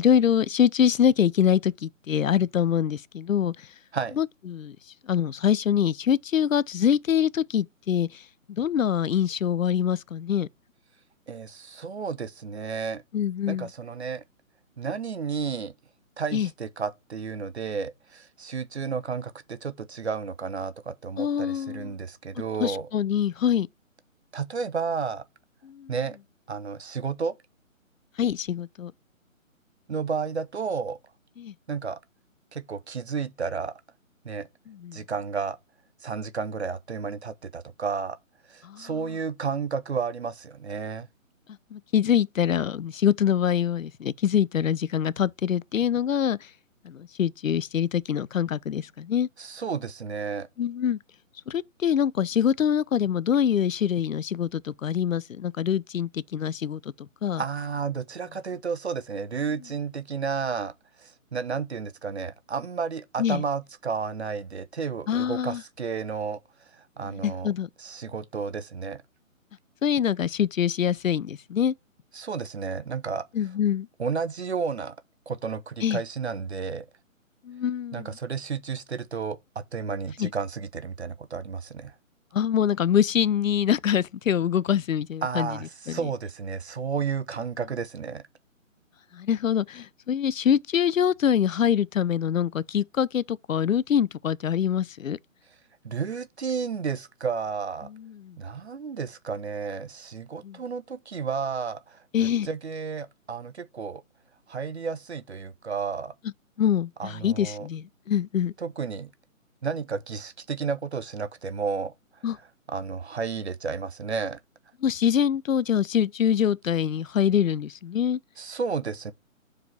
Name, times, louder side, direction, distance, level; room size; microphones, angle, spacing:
voice 1, 0.0-3.6 4.2-4.8 5.1-8.2 8.5-10.5 13.1-13.7 16.3-16.5 21.2-21.9 22.6-23.7 25.6-25.9 28.2-28.9 31.4-31.5 34.7-35.0 38.6-38.9 41.7-46.4 46.8-49.3 50.6-51.0 51.5-56.8 57.2-57.4 63.2-63.4 65.1-65.6 67.0-67.7 69.8-71.7 73.3-73.9 75.8-76.0 77.5-78.1 80.2-80.3 82.3-85.6 85.9-86.0 89.1-95.2 97.9-98.4 100.4-100.6 102.1-102.5 106.6-108.5 112.2-112.4 114.8-118.2, left 9 dB, 70° left, 0.5 m, -24 dB
voice 2, 11.3-13.0 13.5-14.2 14.8-15.7 16.2-22.9 24.3-25.2 25.9-26.2 26.5-27.3 29.9-31.0 31.7-32.0 32.5-33.8 34.2-34.5 34.9-35.6 36.0-38.2 38.5-41.1 49.4-50.5 57.3-60.7 61.0-67.5 67.8-69.0 72.1-73.2 74.0-75.0 75.3-76.9 77.9-81.9 85.2-88.2 95.8-97.9 98.4-104.0 104.5-106.1 107.0-107.7 108.6-109.1 109.6-114.4 118.4-119.1, right 5 dB, 55° right, 0.7 m, -32 dB
4.8 x 4.8 x 5.7 m
figure-of-eight pair, 140°, 41 cm